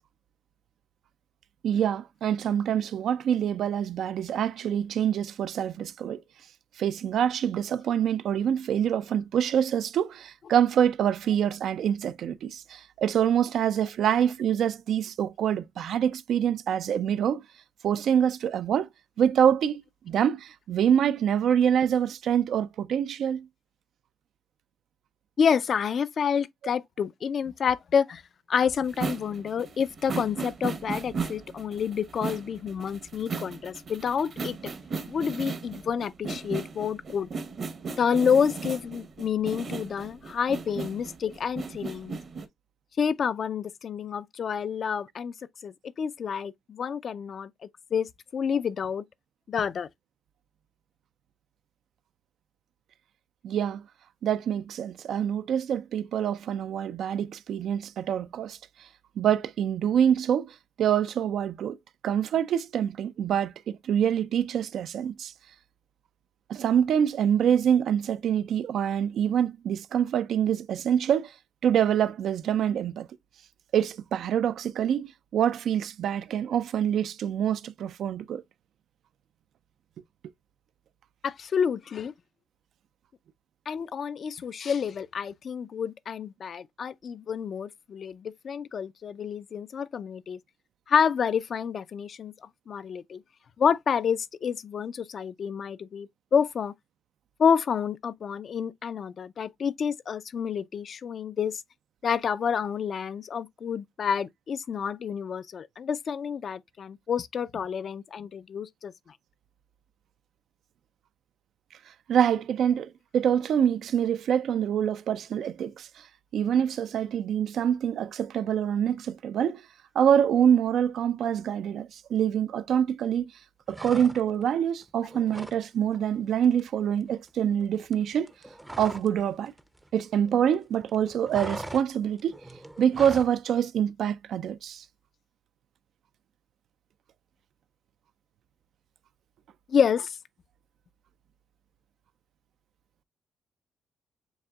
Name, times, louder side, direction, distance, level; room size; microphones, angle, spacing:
voice 1, 1.6-6.2 6.8-17.4 17.8-18.9 19.2-23.5 53.4-53.8 54.2-58.6 59.2-61.8 62.0-65.3 66.5-71.3 71.6-73.1 73.7-78.4 112.1-115.9 116.3-119.6 120.0-123.3 123.7-128.3 128.8-129.5 129.9-132.4 132.8-134.8, right 9 dB, 70° right, 0.4 m, -25 dB
voice 2, 25.4-28.2 28.5-34.7 35.1-37.3 38.0-42.2 43.0-45.3 45.6-47.5 47.9-49.0 49.5-49.9 81.2-82.1 83.7-90.4 90.9-92.3 92.7-93.2 93.6-96.7 97.4-101.6 102.0-108.9 139.7-140.2, left 7 dB, 55° left, 0.4 m, -28 dB
sound 1, 28.9-42.5, right 4 dB, 50° right, 0.9 m, -36 dB
sound 2, 123.7-124.5 124.8-125.7 125.9-126.1 126.4-129.2 129.5-130.6 130.8-133.4, right 1 dB, 10° right, 0.5 m, -40 dB
7.1 x 2.5 x 2.3 m
cardioid pair, 90°, 0 cm